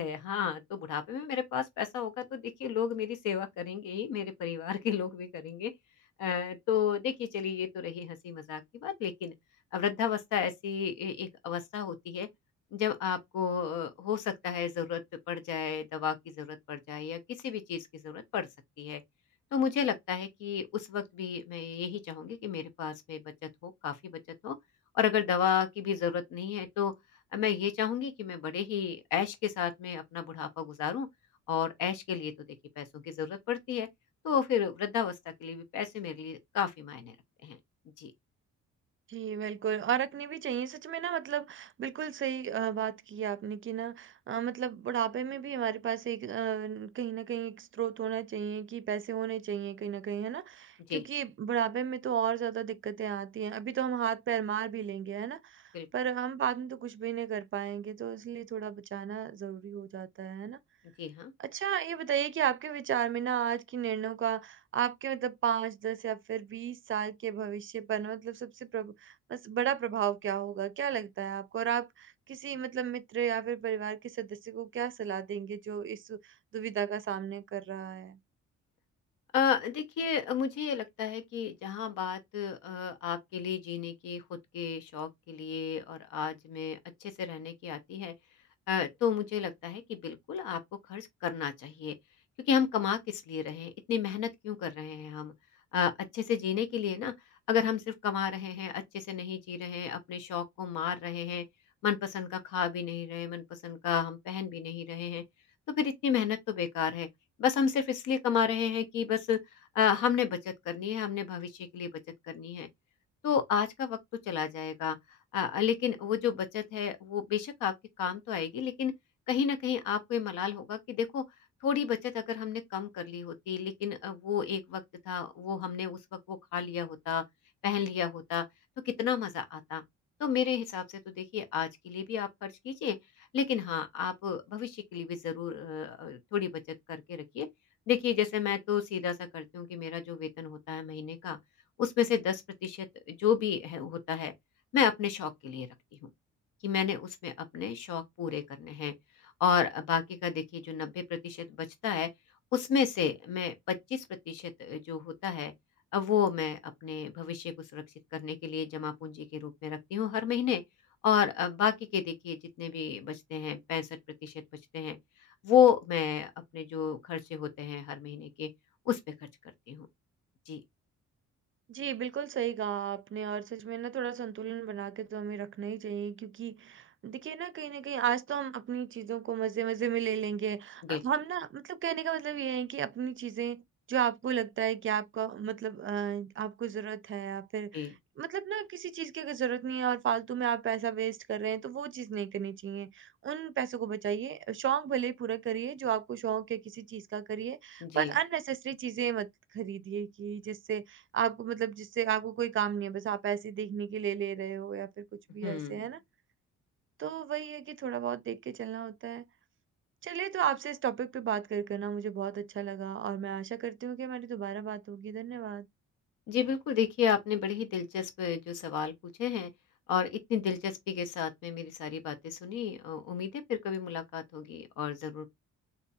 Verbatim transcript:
है, हाँ, तो बुढ़ापे में मेरे पास पैसा होगा तो देखिए लोग मेरी सेवा करेंगे ही, मेरे परिवार के लोग भी करेंगे। अ, तो देखिए चलिए ये तो रही हँसी-मज़ाक की बात, लेकिन अ, वृद्धावस्था ऐसी ए एक अवस्था होती है जब आपको अ, हो सकता है ज़रूरत पड़ जाए, दवा की ज़रूरत पड़ जाए या किसी भी चीज़ की ज़रूरत पड़ सकती है। तो मुझे लगता है कि उस वक़्त भी मैं यही चाहूँगी कि मेरे पास में बचत हो, काफ़ी बचत हो, और अगर दवा की भी ज़रूरत नहीं है तो अ, मैं ये चाहूँगी कि मैं बड़े ही ऐश के साथ में अपना बुढ़ापा गुज़ारूँ, और ऐश के लिए तो देखिए पैसों की ज़रूरत पड़ती है, तो फिर वृद्धावस्था के लिए भी पैसे मेरे लिए काफ़ी मायने रखते हैं। जी। जी, बिल्कुल और रखने भी चाहिए। सच में ना मतलब बिल्कुल सही अ, बात की आपने कि ना अ, मतलब बुढ़ापे में भी हमारे पास एक अ, कहीं न कहीं एक स्रोत होना चाहिए कि पैसे होने चाहिए कहीं न कहीं, है ना? जी, क्योंकि बुढ़ापे में तो और ज़्यादा दिक्कतें आती हैं। अभी तो हम हाथ-पैर मार भी लेंगे, है ना? पर बिल्कुल। हम बाद में तो कुछ भी नहीं कर पाएँगे, तो इसलिए थोड़ा बचाना ज़रूरी हो जाता है, है ना? जी हाँ। अच्छा, ये बताइए कि आपके विचार में ना आज के निर्णयों का आपके मतलब पाँच, दस या फिर बीस साल के भविष्य पर ना मतलब सबसे प्रभ बस बड़ा प्रभाव क्या होगा? क्या लगता है आपको? और आप किसी मतलब मित्र या फिर परिवार के सदस्य को क्या सलाह देंगे जो इस दुविधा का सामना कर रहा है? अ, देखिए अ, मुझे ये लगता है कि जहाँ बात अ, आपके लिए जीने की, खुद के शौक के लिए और आज में अच्छे से रहने की आती है, अ, तो मुझे लगता है कि बिल्कुल आपको खर्च करना चाहिए। क्योंकि हम कमा किस लिए रहे हैं? इतनी मेहनत क्यों कर रहे हैं हम? अ, अच्छे से जीने के लिए ना। अगर हम सिर्फ़ कमा रहे हैं, अच्छे से नहीं जी रहे हैं, अपने शौक को मार रहे हैं, मनपसंद का खा भी नहीं रहे, मनपसंद का हम पहन भी नहीं रहे हैं, तो फिर इतनी मेहनत तो बेकार है। बस हम सिर्फ़ इसलिए कमा रहे हैं कि बस अ, हमने बचत करनी है, हमने भविष्य के लिए बचत करनी है। तो आज का वक़्त तो चला जाएगा, अ, लेकिन वो जो बचत है वो बेशक आपके काम तो आएगी, लेकिन कहीं न कहीं आपको ये मलाल होगा कि देखो थोड़ी बचत अगर हमने कम कर ली होती, लेकिन अ, वो एक वक़्त था, वो हमने उस वक़्त वो खा लिया होता, पहन लिया होता, तो कितना मज़ा आता। तो मेरे हिसाब से तो देखिए आज के लिए भी आप खर्च कीजिए, लेकिन हाँ, आप भविष्य के लिए भी ज़रूर अ अ, थोड़ी बचत करके रखिए। देखिए, जैसे मैं तो सीधा-सा करती हूँ कि मेरा जो वेतन होता है महीने का, उसमें से दस प्रतिशत जो भी है होता है, मैं अपने शौक के लिए रखती हूँ, कि मैंने उसमें अपने शौक पूरे करने हैं। और बाकी का देखिए जो नब्बे प्रतिशत बचता है, उसमें से मैं पच्चीस प्रतिशत जो होता है अ, वो मैं अपने भविष्य को सुरक्षित करने के लिए जमा पूँजी के रूप में रखती हूँ हर महीने, और अ, बाकी के देखिए जितने भी बचते हैं, पैंसठ प्रतिशत बचते हैं, वो मैं अपने जो खर्चे होते हैं हर महीने के, उस पे खर्च करती हूँ। जी, जी, बिल्कुल सही कहा आपने और सच में ना थोड़ा संतुलन बना के तो हमें रखना ही चाहिए क्योंकि देखिए ना कहीं न कहीं आज तो हम अपनी चीज़ों को मज़े-मज़े में ले लेंगे। अ, बिल्कुल। हम ना मतलब कहने का मतलब ये है कि अपनी चीज़ें जो आपको लगता है कि आपका मतलब अ, आपको ज़रूरत है या फिर जी, मतलब ना किसी चीज़ की अगर ज़रूरत नहीं है और फ़ालतू में आप पैसा वेस्ट कर रहे हैं, तो वो चीज़ नहीं करनी चाहिए। उन पैसों को बचाइए, शौक भले ही पूरा करिए, जो आपको शौक है किसी चीज़ का करिए, पर जी, अननेसेसरी चीज़ें मत खरीदिए कि जिससे आपको मतलब जिससे आपको कोई काम नहीं है, बस आप ऐसे देखने के लिए ले रहे हो या फिर कुछ भी ऐसे, है हुँ। ना? तो वही है कि थोड़ा बहुत देख के चलना होता है। चलिए तो आपसे इस टॉपिक पे बात कर कर ना मुझे बहुत अच्छा लगा और मैं आशा करती हूँ कि हमारी दोबारा बात होगी। धन्यवाद। जी, बिल्कुल देखिए आपने बड़े ही दिलचस्प जो सवाल पूछे हैं और इतनी दिलचस्पी के साथ में मेरी सारी बातें सुनी। अ, उम्मीद है फिर कभी मुलाकात होगी और ज़रूर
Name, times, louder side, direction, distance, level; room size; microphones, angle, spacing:
voice 1, 0.0-5.7 6.2-9.3 9.7-12.3 12.7-15.0 15.3-18.5 18.8-19.0 19.5-23.2 23.6-24.6 24.9-26.9 27.3-31.1 31.5-32.3 32.8-33.9 34.2-35.1 35.4-37.1 37.4-37.6 38.0-38.1 50.9-51.0 55.7-55.9 61.0-61.3 79.3-84.2 84.5-86.8 87.2-88.1 88.7-90.6 90.9-91.9 92.5-95.3 95.7-97.1 97.5-101.4 101.8-105.2 105.8-107.1 107.4-109.4 109.7-111.9 112.3-112.7 113.2-114.0 114.3-115.0 115.3-118.9 119.3-121.2 121.6-126.0 126.3-127.2 127.6-128.4 128.9-129.8 130.2-133.0 133.3-136.5 136.9-137.5 137.9-141.4 141.8-144.3 144.7-145.7 146.0-146.1 146.6-148.9 149.4-152.1 152.5-155.5 155.9-157.8 158.1-160.6 161.0-163.9 164.2-164.3 164.7-165.0 165.4-168.5 168.9-169.0 169.7-169.9 170.5-170.6 180.9-181.0 187.7-187.9 197.8-198.1 205.4-205.9 216.3-218.9 219.2-219.5 219.9-225.3, left 8 dB, 90° left, 0.9 m, -32 dB
voice 2, 39.1-55.6 55.9-60.6 61.4-76.2 76.5-78.2 171.7-183.6 183.9-206.0 207.0-209.3 210.0-215.7, right 9 dB, 45° right, 0.4 m, -33 dB
4.1 x 2.9 x 2.4 m
cardioid pair, 90°, 30 cm